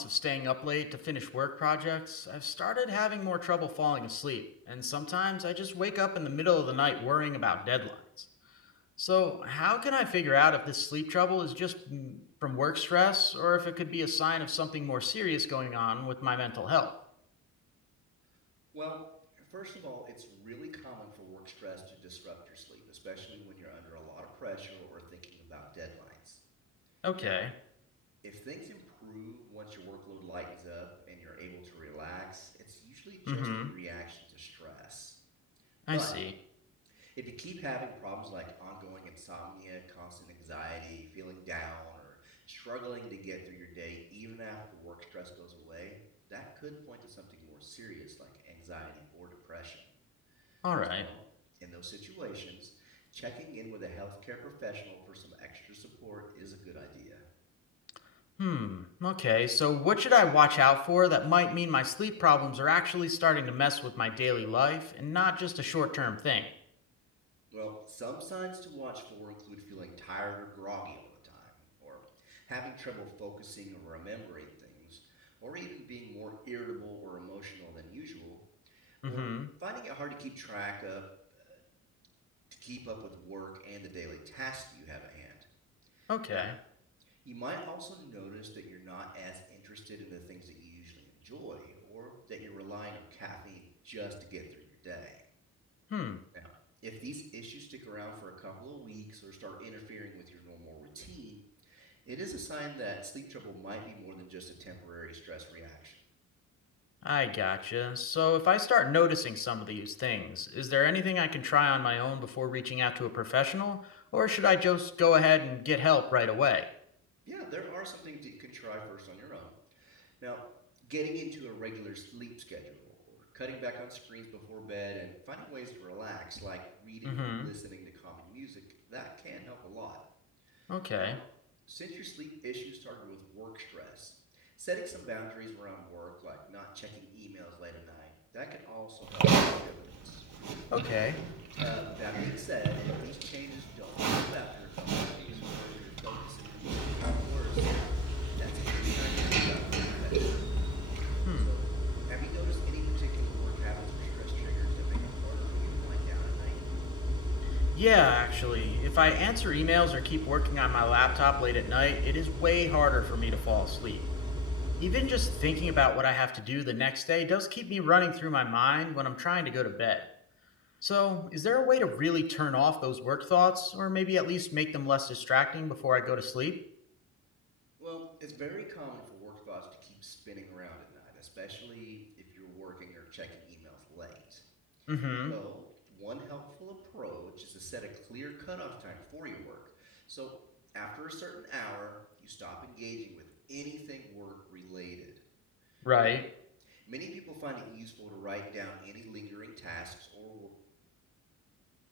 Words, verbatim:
of staying up late to finish work projects, I've started having more trouble falling asleep, and sometimes I just wake up in the middle of the night worrying about deadlines. So how can I figure out if this sleep trouble is just mm, from work stress, or if it could be a sign of something more serious going on with my mental health? Well, first of all, it's really common for work stress to disrupt your sleep, especially when you're under a lot of pressure or thinking about deadlines. Okay. If things improve once your workload lightens up and you're able to relax, it's usually just mm-hmm. a reaction to stress. I but see. If you keep having problems like ongoing insomnia, constant anxiety, feeling down, or struggling to get through your day even after the work stress goes away, that could point to something more serious like anxiety or depression. All right. So, in those situations, checking in with a healthcare professional for some extra support is a good idea. Hmm, okay, so what should I watch out for that might mean my sleep problems are actually starting to mess with my daily life and not just a short-term thing? Well, some signs to watch for include feeling tired or groggy all the time, or having trouble focusing or remembering things, or even being more irritable or emotional than usual, mm-hmm. or finding it hard to keep track of, uh, to keep up with work and the daily tasks you have at hand. Okay. Uh, You might also notice that you're not as interested in the things that you usually enjoy, or that you're relying on caffeine just to get through your day. Hmm. Now, if these issues stick around for a couple of weeks or start interfering with your normal routine, it is a sign that sleep trouble might be more than just a temporary stress reaction. I gotcha. So if I start noticing some of these things, is there anything I can try on my own before reaching out to a professional, or should I just go ahead and get help right away? Yeah, there are some things that you can try first on your own. Now, getting into a regular sleep schedule, or cutting back on screens before bed, and finding ways to relax, like reading mm-hmm. or listening to calming music, that can help a lot. Okay. Now, since your sleep issues started with work stress, setting some boundaries around work, like not checking emails late at night, that can also help with dividends. Okay. Uh, that being said, if these changes don't help after a couple of days, or you're focusing worse, that's a pretty nice. Hmm. So, have you noticed any particular work habits or stress triggers that make it harder for you to wind down at night? Yeah, actually. If I answer emails or keep working on my laptop late at night, it is way harder for me to fall asleep. Even just thinking about what I have to do the next day does keep me running through my mind when I'm trying to go to bed. So, is there a way to really turn off those work thoughts, or maybe at least make them less distracting before I go to sleep? Well, it's very common for work thoughts to keep spinning around at night, especially if you're working or checking emails late. Mm-hmm. So, one helpful approach is to set a clear cutoff time for your work. So, after a certain hour, you stop engaging with anything work-related. Right. Many people find it useful to write down any lingering tasks or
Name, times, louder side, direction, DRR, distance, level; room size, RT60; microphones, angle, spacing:
voice 1, 0.0-7.9 8.2-8.3 9.0-16.9 27.0-27.5 33.3-33.7 35.9-36.3 50.6-51.1 58.4-66.5 79.0-79.5 86.1-86.5 95.9-96.2 107.0-116.7 127.0-127.5 130.7-131.2 140.7-141.2 151.2-151.5 157.5-164.0 164.8-170.1 170.8-176.6 184.9-185.3 195.8-196.2, left 8 dB, 45° left, 10 dB, 1.1 m, -28 dB
voice 2, 19.3-26.4 27.2-27.4 28.2-35.2 35.9-36.1 36.9-46.0 46.3-49.8 50.4-51.2 51.6-57.2 67.5-78.4 78.6-79.3 79.6-81.0 81.3-81.6 82.6-85.4 85.9-86.5 87.1-95.2 96.3-96.5 96.8-105.9 117.2-120.4 120.8-128.6 128.9-130.0 130.5-131.1 131.7-139.8 140.0-140.2 141.6-147.7 148.0-150.4 151.4-151.6 152.1-156.5 177.8-182.0 182.3-184.4 184.8-190.3 190.7-195.1 195.7-196.1 196.6-200.5, right 2 dB, 50° right, 2 dB, 5.5 m, -45 dB
Livestock farm animals working animals, 139.0-151.2, right 5 dB, 75° right, 3.1 m, -34 dB
sound 1, 146.7-165.9, left 1 dB, 15° right, 3.5 m, -33 dB
17.5 x 15.0 x 2.2 m, 0.68 s
cardioid pair, 90°, 30 cm